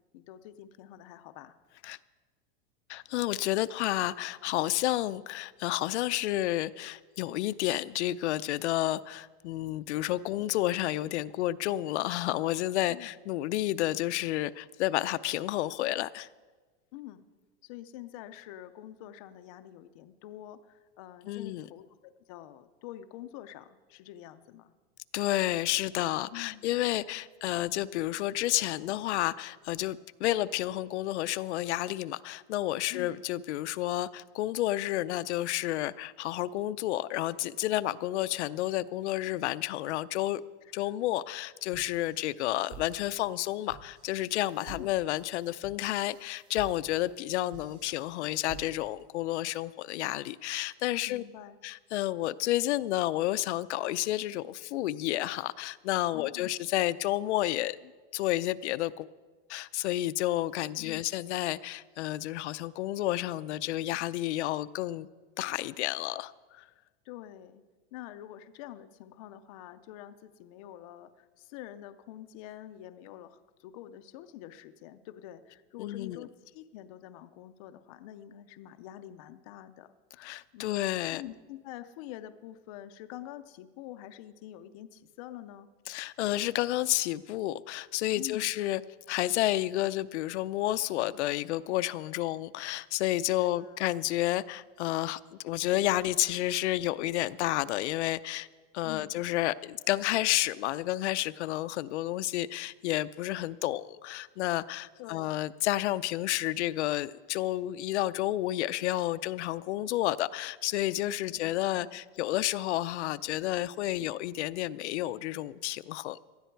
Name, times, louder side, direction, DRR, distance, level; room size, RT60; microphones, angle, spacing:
voice 1, 0.1-1.6 12.9-13.1 16.9-17.3 17.6-24.7 26.3-26.6 32.9-33.1 40.6-40.9 44.7-44.9 51.1-51.6 56.1-56.5 60.5-61.0 67.0-67.6 67.9-79.9 80.5-85.7 88.1-88.6 93.4-93.8 98.8-99.2 105.0-105.3 111.3-112.0, left 12 dB, 35° left, 10 dB, 0.4 m, -46 dB
voice 2, 2.9-16.3 21.3-21.6 25.1-40.4 40.7-51.2 51.6-57.8 58.1-59.1 59.5-65.1 65.4-66.3 66.6-66.7 75.8-76.2 80.2-81.2 85.9-88.8 89.1-98.5 98.7-116.2, left 15 dB, 80° left, 14 dB, 0.6 m, -30 dB
sound 1, 41.7-49.0, right 6 dB, 50° right, 1.9 m, -50 dB
18.5 x 12.5 x 4.6 m, 1.3 s
supercardioid pair, 180°, 34 cm